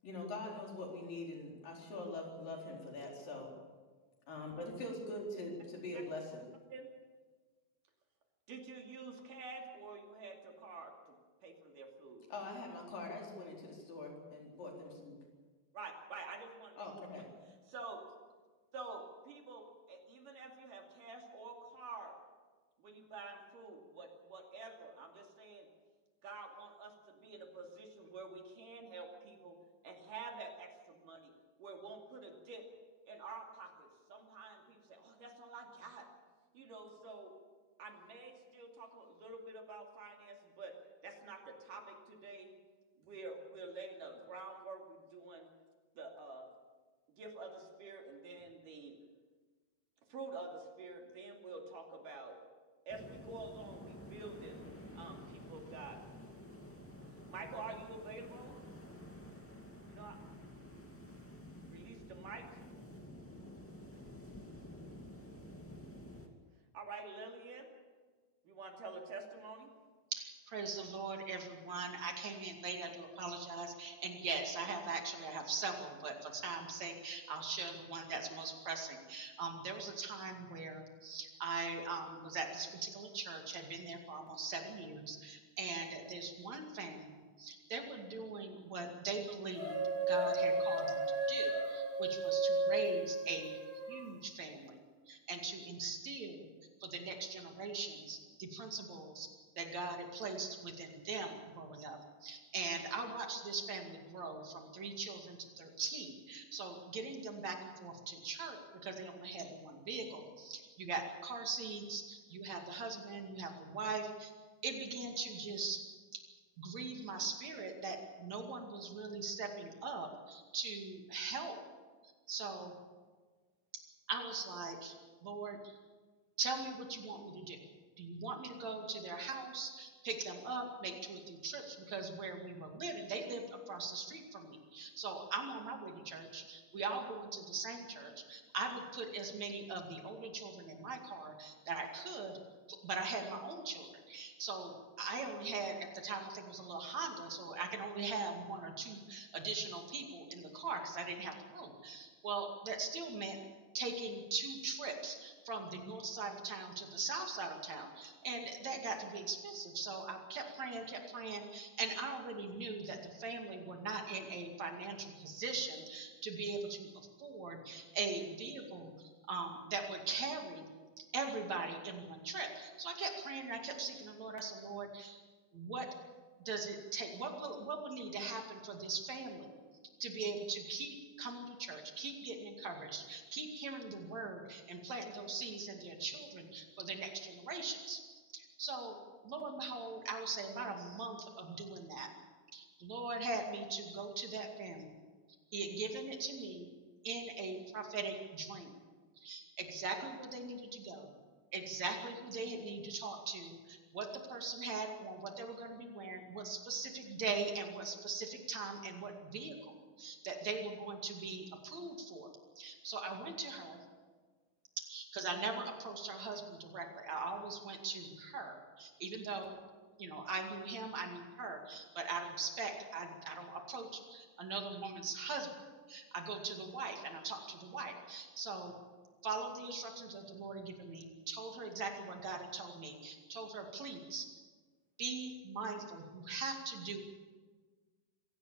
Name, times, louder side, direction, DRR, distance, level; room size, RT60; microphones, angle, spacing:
voice 1, 0.0-3.5 4.3-6.4 12.3-15.2 16.8-17.3, left 2 dB, 80° left, 0 dB, 6.1 m, -44 dB
voice 2, 8.5-12.2 15.7-17.3 17.7-18.0 18.7-22.2 22.8-25.7 26.2-29.6 29.8-31.3 31.6-32.7 33.1-36.1 36.5-37.3 37.8-40.7 41.0-42.5 43.0-45.5 46.0-46.5 47.1-49.0 50.1-52.4 52.9-54.6 54.9-56.0 57.1-58.6 59.9-60.2 61.7-62.5 66.7-67.7 68.4-69.7, right 3 dB, 75° right, 2 dB, 4.2 m, -49 dB
sound 1, 52.9-66.3, left 1 dB, 5° left, 1.8 m, -51 dB
voice 3, 70.1-93.5 93.9-94.8 95.1-96.5 96.8-99.3 99.6-114.3 114.6-115.8 116.1-116.2 116.6-121.6 122.3-122.8 124.1-125.0 125.2-125.8 126.4-127.6 128.0-142.4 142.8-153.4 153.8-170.7 171.0-175.2 175.5-175.9 176.4-179.6 180.0-189.0 189.2-192.1 192.5-195.0 195.5-196.7 197.0-198.7 199.2-201.1 201.5-212.3 212.6-213.9 214.9-219.6 220.0-225.5 225.9-228.7 229.2-234.3 235.0-237.0, right 4 dB, 55° right, 3 dB, 3.5 m, -41 dB
sound 2, 89.5-94.0, right 3 dB, 35° right, 7.1 m, -34 dB
25.0 x 17.0 x 7.1 m, 1.4 s
omnidirectional pair, 3.9 m